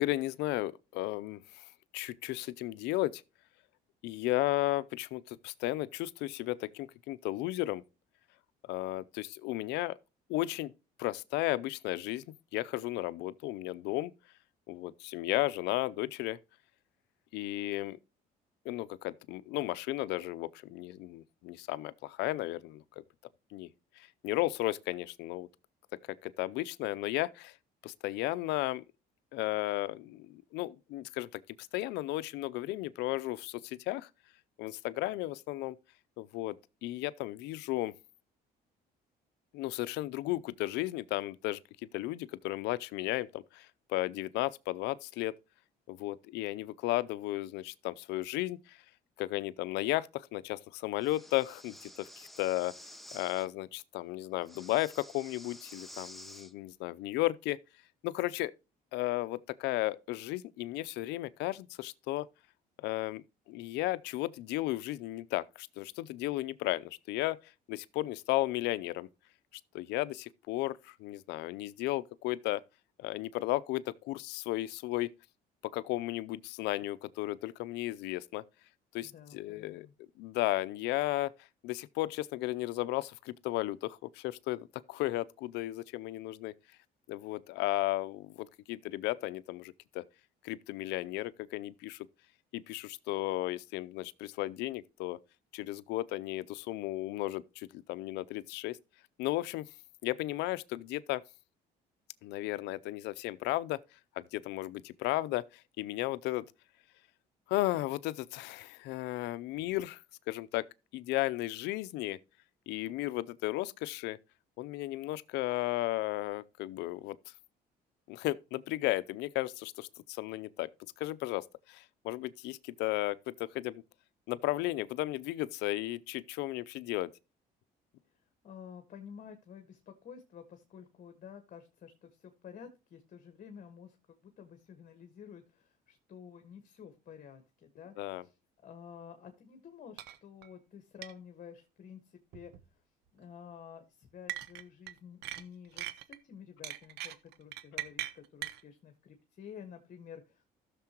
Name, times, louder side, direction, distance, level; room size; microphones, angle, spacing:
voice 1, 0.0-3.2 4.0-7.8 8.7-10.0 10.3-10.7 11.0-12.2 12.5-14.1 14.7-16.4 17.3-18.0 18.6-22.8 23.5-23.7 24.0-25.5 26.2-27.6 27.8-28.8 29.3-31.3 31.6-34.1 34.6-35.7 36.2-36.6 36.8-37.9 39.5-41.6 41.9-45.4 45.9-48.8 49.2-52.7 53.1-57.6 58.0-58.5 58.9-62.3 62.8-63.2 63.5-69.1 69.7-72.6 73.0-75.1 75.6-78.4 78.9-79.9 80.2-81.3 81.6-86.5 87.1-90.0 90.4-92.1 92.5-95.2 95.5-98.8 99.2-99.7 100.0-101.2 102.2-103.8 104.2-106.4 107.5-110.6 110.9-112.2 112.7-114.2 114.6-117.2 118.1-120.7 121.0-123.8 124.3-127.1 138.0-138.2, left 17 dB, 90° left, 0.5 m, -34 dB
Breathing, 51.0-53.5 54.4-56.5, left 1 dB, ahead, 0.9 m, -51 dB
voice 2, 79.0-79.9 128.4-138.3 138.6-142.5 143.1-150.4, left 8 dB, 50° left, 1.4 m, -51 dB
sound 1, 140.0-140.2 140.4-140.5 141.0-141.1 142.3-142.6 144.3-144.9 145.2-146.2 146.6-148.6, right 13 dB, 80° right, 0.9 m, -39 dB
14.5 x 6.7 x 2.9 m
cardioid pair, 110°, 17 cm